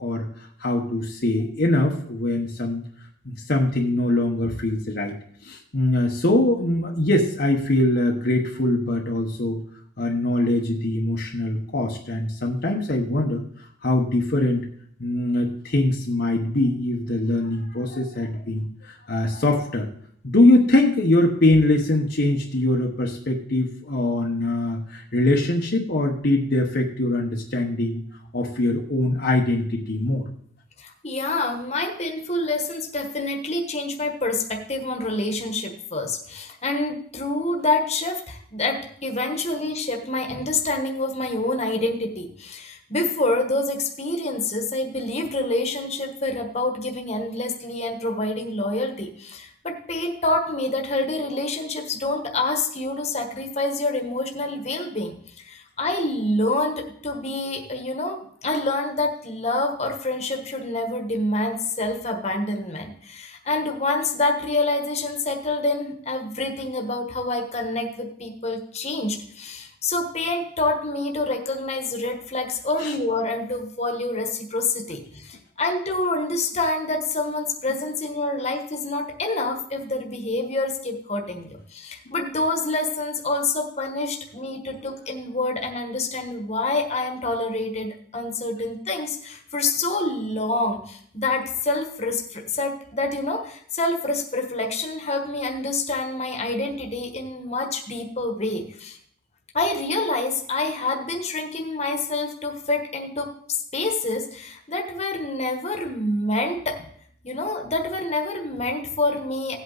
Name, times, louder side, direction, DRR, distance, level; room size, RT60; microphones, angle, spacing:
voice 1, 0.0-2.8 3.2-5.1 5.4-9.6 10.0-13.4 13.8-14.7 15.0-19.9 20.2-28.0 28.3-30.3 72.8-72.9, left 1 dB, 50° left, 0 dB, 1.1 m, -22 dB
voice 2, 30.8-99.0 99.5-106.8 107.2-109.6, left 2 dB, 30° left, 3 dB, 1.4 m, -27 dB
16.5 x 8.2 x 4.0 m, 0.64 s
head